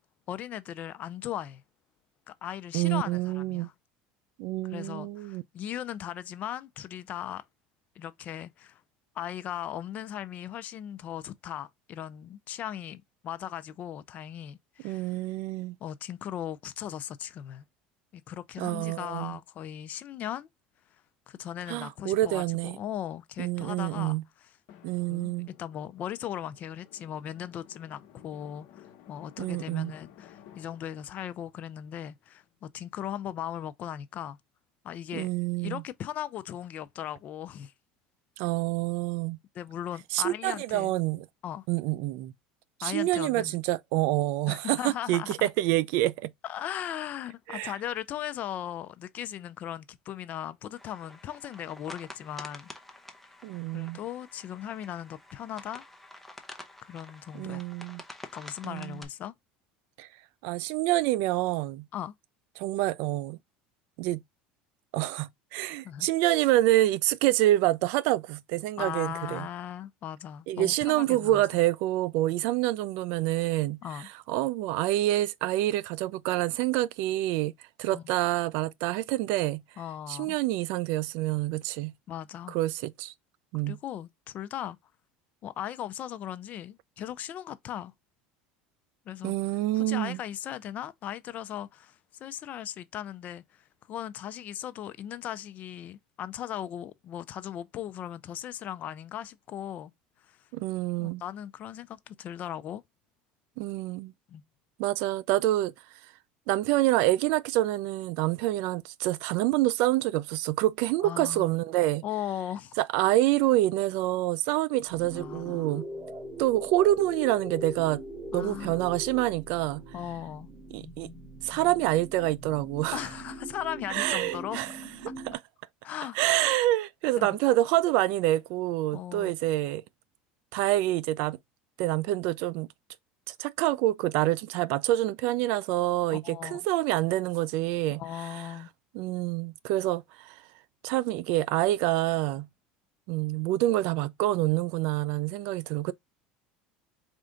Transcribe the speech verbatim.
어린애들을 안 좋아해. 그러니까 아이를 싫어하는 음, 사람이야. 그래서 음, 이유는 다르지만 둘이 다 이렇게 아이가 없는 삶이 훨씬 더 좋다. 이런 취향이 맞아가지고 다행히 음, 어, 딩크로 굳혀졌어, 지금은. 그렇게 산 어, 지가 거의 십 년? 그 전에는 낳고 싶어가지고, 오래되었네. 어, 음, 계획도 하다가, 음, 음, 음, 음, 일단 뭐, 머릿속으로만 계획을 했지. 뭐, 몇 년도쯤에 낳고, 뭐, 어떻게 음, 음. 되면은 이 정도에서 살고 그랬는데, 뭐, 딩크로 한번 마음을 먹고 나니까, 아, 이게 음. 이렇게 편하고 좋은 게 없더라고. 어, 근데 물론, 아이한테, 십 년이면, 어, 음, 음, 음. 아이한테 십 년이면 얻는, 진짜, 어, 어, 얘기해, 얘기해. 아, 자녀를 통해서 느낄 수 있는 그런 기쁨이나 뿌듯함은 평생 내가 모르겠지만, 음, 그래도 지금 삶이 나는 더 편하다? 그런 정도야. 음, 아까 무슨 말 하려고 음. 했어? 아, 십 년이면, 아, 정말, 어, 이제, 십 년이면은 익숙해질 만도 하다고, 내 생각엔 그래. 아, 맞아. 이게 너무 편하게 신혼부부가 살아서. 되고, 뭐, 이, 삼 년 정도면은, 어, 어, 뭐, 아이의, 아이를 가져볼까라는 생각이 어, 들었다 말았다 할 텐데, 어, 십 년이 이상 되었으면, 그치. 맞아. 그럴 수 있지. 음. 그리고 둘 다, 뭐, 아이가 없어서 그런지 계속 신혼 같아. 그래서 굳이 음, 아이가 있어야 되나? 나이 들어서 쓸쓸할 수 있다는데, 그거는 자식 있어도 있는 자식이 안 찾아오고, 뭐, 자주 못 보고 그러면 더 쓸쓸한 거 아닌가 싶고, 어, 음, 나는 그런 생각도 들더라고. 음. 음. 맞아. 나도 남편이랑 아기 낳기 전에는 남편이랑 진짜 단 한 번도 싸운 적이 없었어. 그렇게 행복할 수가 아, 없는데, 어, 진짜 아이로 인해서 싸움이 잦아지고, 또 호르몬이라는 게 내가 너무 아, 변화가 심하니까, 어, 이, 이, 사람이 아닐 때가 있더라고. 사람이 아닐 정도로? 그래서 남편한테 화도 많이 내고, 또 어, 이제, 다행히 이제 남, 내 남편도 좀 차- 착하고 그 나를 좀 잘 맞춰주는 편이라서 이게 큰 어, 싸움이 안 되는 거지. 어, 음, 그래서 참 이게 아이가, 음, 모든 걸 다 바꿔 놓는구나라는 생각이 들어. 그,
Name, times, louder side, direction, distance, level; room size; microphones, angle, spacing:
voice 1, 0.3-1.6 2.3-3.7 4.6-7.4 8.0-8.8 9.1-15.2 15.8-17.6 18.1-20.5 21.3-24.2 25.1-34.4 34.8-35.3 35.6-37.7 39.5-40.9 41.4-41.6 42.8-43.6 44.5-45.5 46.4-52.7 53.7-55.8 56.8-57.7 58.3-59.3 61.9-62.1 65.8-66.1 68.8-71.4 73.8-74.1 77.9-78.0 79.8-80.4 82.1-82.6 83.7-84.8 85.4-87.9 89.1-89.4 89.7-99.9 100.2-100.4 101.0-102.8 104.3-104.4 111.0-111.4 112.0-112.8 115.1-116.1 118.3-118.8 119.9-120.5 122.9-124.6 125.8-126.2 127.2-127.3 128.9-129.3 136.1-136.7 137.9-138.7, left 10 dB, 40° left, 0.4 m, -38 dB
voice 2, 2.7-3.7 4.4-5.4 14.8-15.8 18.6-19.4 21.7-22.8 23.4-24.2 24.8-25.5 29.4-29.9 35.1-35.8 38.4-39.4 40.1-41.3 41.7-42.3 42.8-46.3 47.5-47.7 53.4-54.0 57.3-58.0 58.6-59.0 60.0-60.1 60.4-61.9 62.6-63.4 64.0-64.2 64.9-69.5 70.5-73.8 74.3-77.5 77.8-79.6 80.1-81.9 82.5-83.1 83.5-83.8 89.2-90.2 100.5-101.2 103.6-104.1 104.8-105.7 106.5-112.0 112.8-115.9 116.4-118.0 118.3-119.8 120.7-121.1 121.4-123.0 123.9-124.7 125.3-125.4 126.1-129.8 130.5-131.4 131.8-132.7 133.3-138.0 138.9-140.4 140.8-142.5 143.1-145.9, right 16 dB, 70° right, 0.3 m, -27 dB
Drum, 24.7-33.0, left 10 dB, 65° left, 1.0 m, -56 dB
sound 1, 50.8-59.1, left 1 dB, 5° left, 0.7 m, -48 dB
sound 2, 114.9-125.3, right 1 dB, 20° right, 2.4 m, -42 dB
4.3 x 2.5 x 3.7 m
cardioid pair, 135°, 4 cm